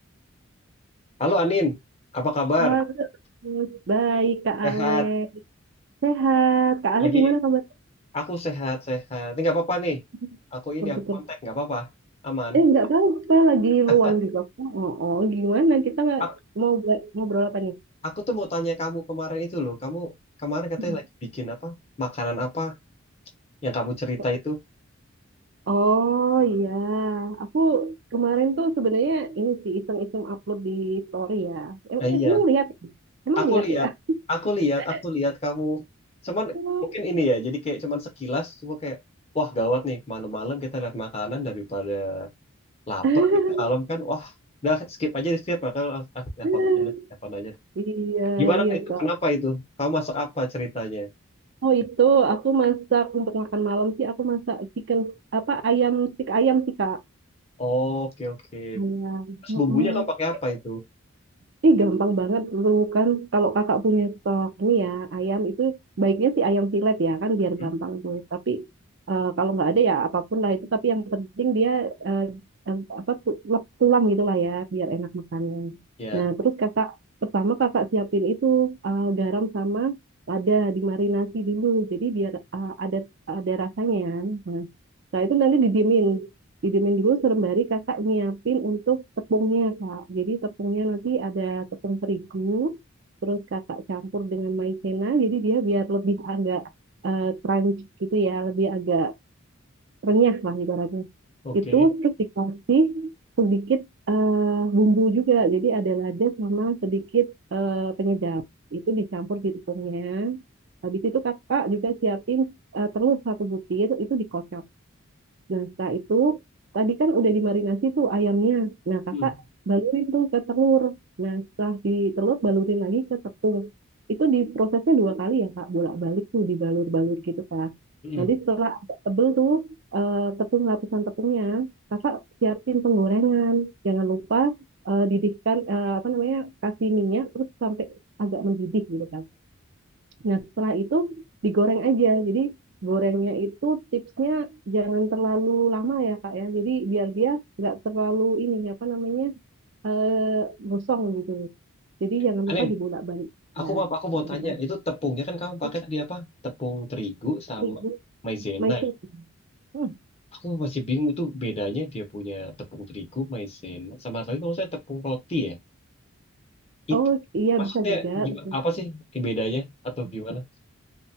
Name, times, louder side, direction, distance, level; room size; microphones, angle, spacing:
voice 1, 1.2-1.8 2.1-2.8 4.6-5.1 7.0-7.3 8.1-10.0 10.5-11.9 12.2-12.6 13.9-14.1 16.2-16.3 18.0-22.7 23.6-24.6 32.0-32.4 33.4-33.9 34.3-35.8 36.2-36.6 36.8-39.0 39.3-42.3 42.9-43.3 43.6-44.3 44.6-46.9 47.2-47.5 48.4-51.1 57.6-58.8 59.4-60.8 67.6-67.7 76.0-76.2 101.4-101.9 119.1-119.4 128.0-128.3 152.5-152.7 153.6-157.8 158.2-158.8 160.4-165.6 166.9-167.0 167.6-170.4, left 1 dB, 30° left, 0.6 m, -28 dB
voice 2, 2.6-3.1 3.4-5.3 6.0-7.6 10.8-11.2 12.5-16.3 16.6-17.8 20.8-21.0 25.7-32.9 33.3-34.2 34.9-35.0 36.5-36.9 43.0-43.7 46.4-47.0 47.8-49.0 51.6-57.0 58.7-60.0 61.6-68.7 69.1-72.4 72.7-75.8 76.1-76.9 77.2-80.0 80.3-84.7 85.1-86.3 86.6-89.0 89.3-92.8 93.2-96.6 97.0-99.1 100.0-101.1 101.5-103.1 103.4-108.4 108.7-110.4 110.8-114.6 115.5-116.4 116.7-119.3 119.7-123.7 124.2-127.7 128.2-128.8 129.1-134.5 134.9-137.9 138.2-139.2 140.2-142.5 142.8-149.3 149.8-151.5 152.0-153.3 153.6-153.8 154.3-154.6 157.6-158.0 158.6-159.2 159.7-160.0 166.9-168.5, right 4 dB, 55° right, 0.4 m, -24 dB
2.7 x 2.2 x 2.7 m
head